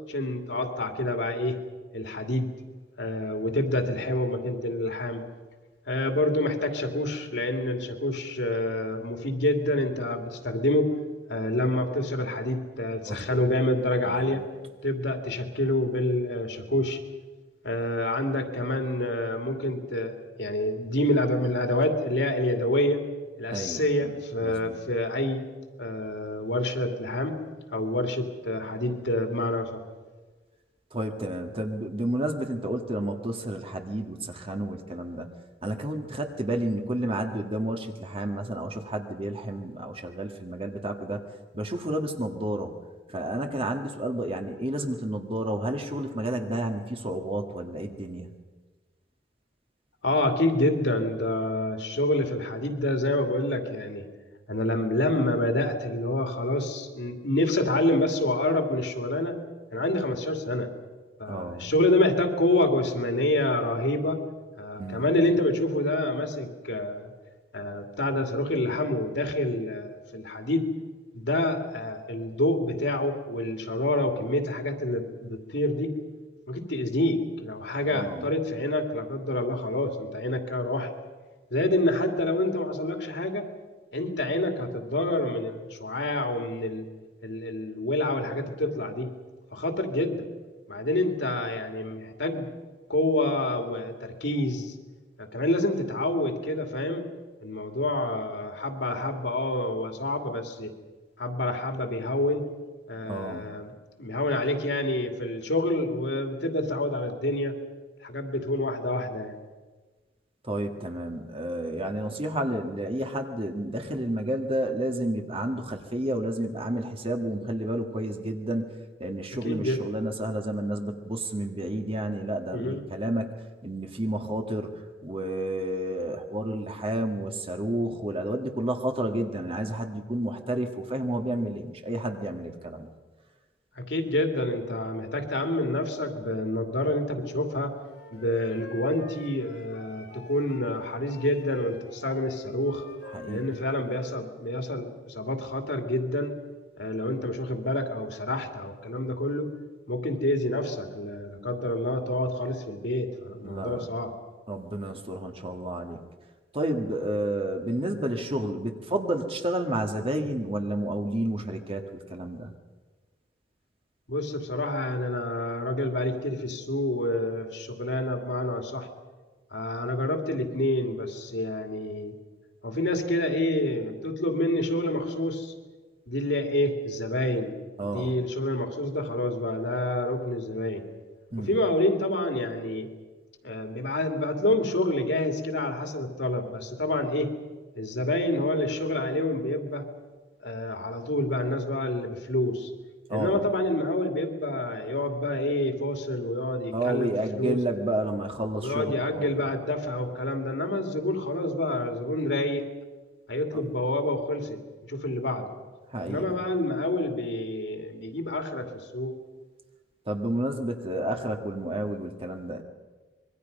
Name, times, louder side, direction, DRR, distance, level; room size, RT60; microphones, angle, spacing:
voice 1, 0.1-1.6 1.9-2.5 3.0-5.2 5.9-10.9 11.3-14.5 14.8-17.0 17.6-20.1 20.4-23.0 23.4-25.4 25.8-27.4 27.7-29.8 50.0-54.0 54.5-59.3 59.7-60.7 61.2-64.2 64.6-67.1 67.5-70.7 71.1-75.9 76.5-80.9 81.5-83.5 83.9-86.9 87.2-89.1 89.5-90.3 90.7-92.5 92.9-94.7 95.2-97.0 97.4-100.7 101.2-102.4 102.9-107.6 108.0-109.4 119.4-119.8 122.5-122.8 133.8-137.7 138.1-142.8 143.3-146.3 146.8-149.5 149.9-154.1 164.1-168.9 169.5-172.1 172.6-175.5 176.1-177.5 177.9-180.8 181.4-182.9 183.4-187.3 187.8-189.8 190.4-192.7 193.1-197.6 198.6-202.6 203.3-205.5 206.1-209.1, left 1 dB, 85° left, 5 dB, 2.6 m, -27 dB
voice 2, 13.0-13.5 14.0-14.5 23.5-24.1 24.4-24.8 30.9-41.2 41.5-42.8 43.1-48.4 61.3-61.7 64.8-65.1 77.9-78.3 103.0-103.5 110.4-118.7 119.0-123.3 123.6-132.9 143.1-143.4 153.4-153.9 154.5-156.1 156.5-162.5 177.8-178.2 181.3-181.6 193.1-193.4 196.7-199.5 205.9-206.3 210.1-212.6, right 1 dB, 35° right, 5 dB, 1.9 m, -31 dB
Wind instrument woodwind instrument, 137.9-140.7 141.1-144.2, left 3 dB, 65° left, 6.1 m, -47 dB
26.0 x 22.0 x 5.4 m, 1.3 s
head